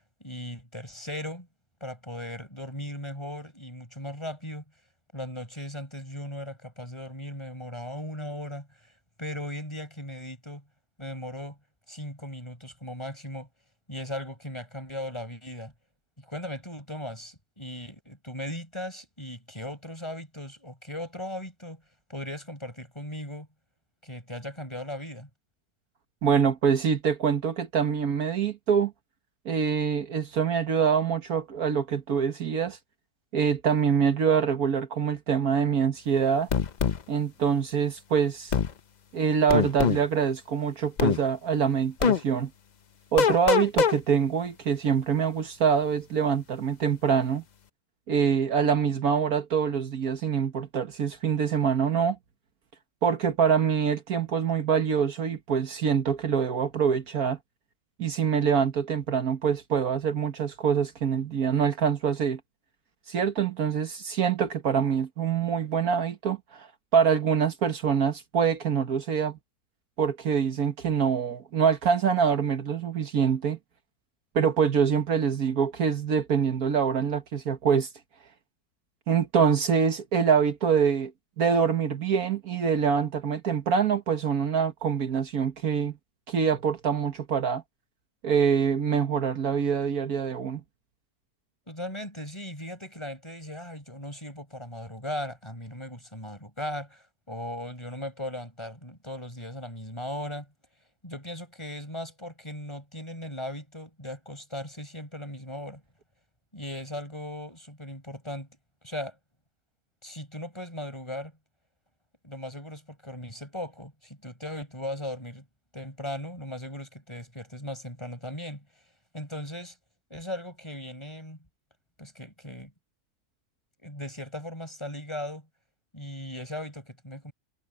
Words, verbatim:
Y tercero, para poder dormir mejor y mucho más rápido. Por las noches antes yo no era capaz de dormir, me demoraba una hora, pero hoy en día que medito me demoro cinco minutos como máximo y es algo que me ha cambiado la vida. Y cuéntame tú, Tomás, ¿y tú meditas y qué otros hábitos o qué otro hábito podrías compartir conmigo que te haya cambiado la vida? Bueno, pues sí, te cuento que también medito. Eh, esto me ha ayudado mucho a, a lo que tú decías. Eh, también me ayuda a regular como el tema de mi ansiedad. Entonces, pues, eh, la verdad le agradezco mucho pues a, a la meditación. Otro hábito que tengo y que siempre me ha gustado es levantarme temprano, eh, a la misma hora todos los días, sin importar si es fin de semana o no, porque para mí el tiempo es muy valioso y pues siento que lo debo aprovechar. Y si me levanto temprano, pues puedo hacer muchas cosas que en el día no alcanzo a hacer, ¿cierto? Entonces siento que para mí es un muy buen hábito. Para algunas personas puede que no lo sea porque dicen que no, no alcanzan a dormir lo suficiente, pero pues yo siempre les digo que es dependiendo la hora en la que se acueste. Entonces, el hábito de, de dormir bien y de levantarme temprano, pues son una combinación que, que aporta mucho para eh, mejorar la vida diaria de uno. Totalmente, sí. Fíjate que la gente dice, ay, yo no sirvo para madrugar, a mí no me gusta madrugar, o yo no me puedo levantar todos los días a la misma hora. Yo pienso que es más porque no tienen el hábito de acostarse siempre a la misma hora. Y es algo súper importante. O sea, si tú no puedes madrugar, lo más seguro es porque dormiste poco. Si tú te habitúas a dormir temprano, lo más seguro es que te despiertes más temprano también. Entonces, es algo que viene, pues que, que de cierta forma está ligado y ese hábito que tú me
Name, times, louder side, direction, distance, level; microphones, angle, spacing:
voice 1, 0.2-1.5 1.8-4.6 5.1-8.9 9.2-10.6 11.0-11.6 11.9-13.5 13.9-15.7 16.2-21.8 22.1-23.5 24.0-25.3 91.7-100.5 101.0-105.8 106.5-108.5 108.8-109.2 110.0-111.4 112.2-115.4 115.7-118.6 119.1-119.8 120.1-121.4 122.0-122.7 123.8-125.5 125.9-127.3, left 1 dB, 15° left, 8.1 m, -38 dB
voice 2, 26.2-28.9 29.4-32.8 33.3-36.5 37.1-38.5 39.1-42.5 43.1-47.4 48.1-52.2 53.0-57.4 58.0-62.4 63.1-69.4 70.0-73.6 74.3-77.9 79.1-81.1 81.4-85.9 86.3-87.6 88.2-90.6, right 7 dB, 70° right, 1.7 m, -25 dB
sound 1, 36.5-37.0 38.5-38.7 39.5-40.0 41.0-41.2 42.0-42.2 43.2-44.0, left 6 dB, 55° left, 0.4 m, -22 dB
omnidirectional pair, 1.6 m